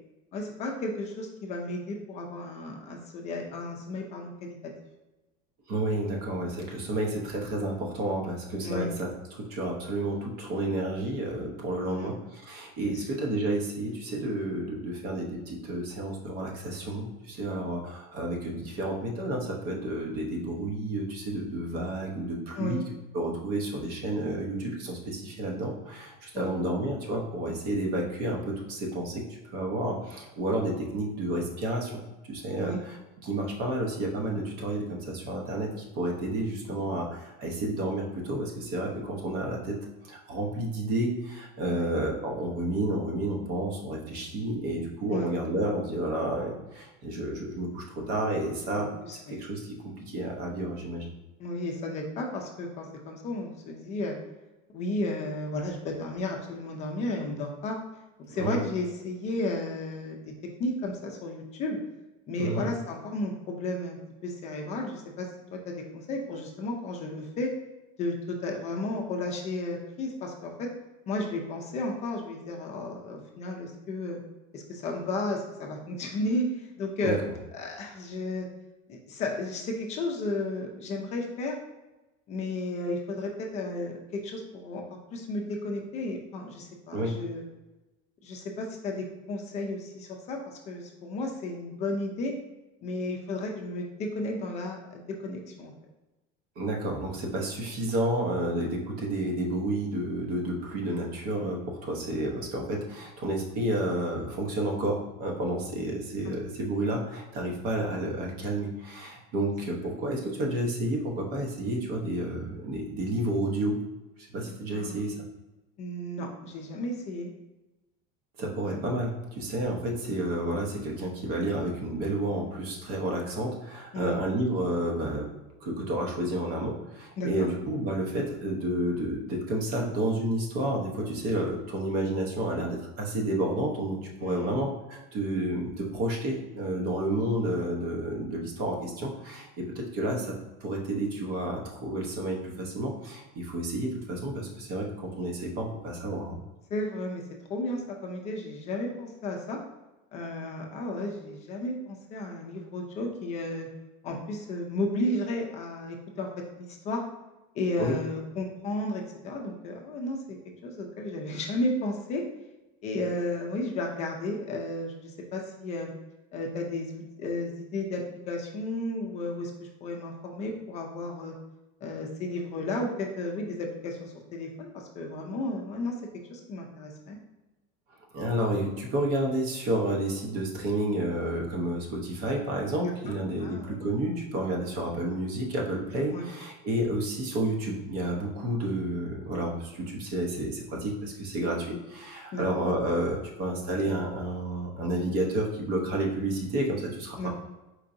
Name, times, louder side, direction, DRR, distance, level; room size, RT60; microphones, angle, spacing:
voice 1, 0.3-4.7 8.6-9.0 11.9-12.1 12.9-13.1 22.6-22.8 26.3-26.5 32.6-32.8 41.7-41.9 45.1-45.3 48.7-49.4 51.4-54.2 54.7-57.8 58.3-60.3 60.6-61.8 62.3-67.5 68.0-70.7 71.1-74.2 74.5-77.2 77.5-78.5 78.9-81.6 82.3-84.8 85.1-87.4 88.2-92.3 92.8-95.7 106.3-106.4 114.5-115.1 115.8-117.3 123.9-124.2 127.2-127.5 134.2-134.6 146.7-147.2 147.5-149.6 150.1-153.7 154.0-156.3 156.6-157.0 157.5-160.2 160.6-162.2 162.8-165.9 166.3-168.0 168.3-171.3 171.8-175.9 176.3-177.2 182.8-183.1 183.4-183.8 186.1-186.3 192.3-192.7 197.2-197.3, left 2 dB, 35° left, 1 dB, 0.5 m, -33 dB
voice 2, 5.7-22.8 23.1-29.2 29.5-32.0 32.3-33.0 33.2-39.8 40.0-48.9 49.3-51.1 58.3-58.6 62.4-62.7 77.0-77.1 86.9-87.1 96.6-113.8 114.2-115.1 118.4-125.3 125.6-140.3 140.6-146.4 157.8-157.9 178.1-197.3, right 1 dB, 45° right, 0 dB, 0.9 m, -30 dB
4.6 x 3.9 x 2.6 m, 1.0 s
cardioid pair, 165°, 21 cm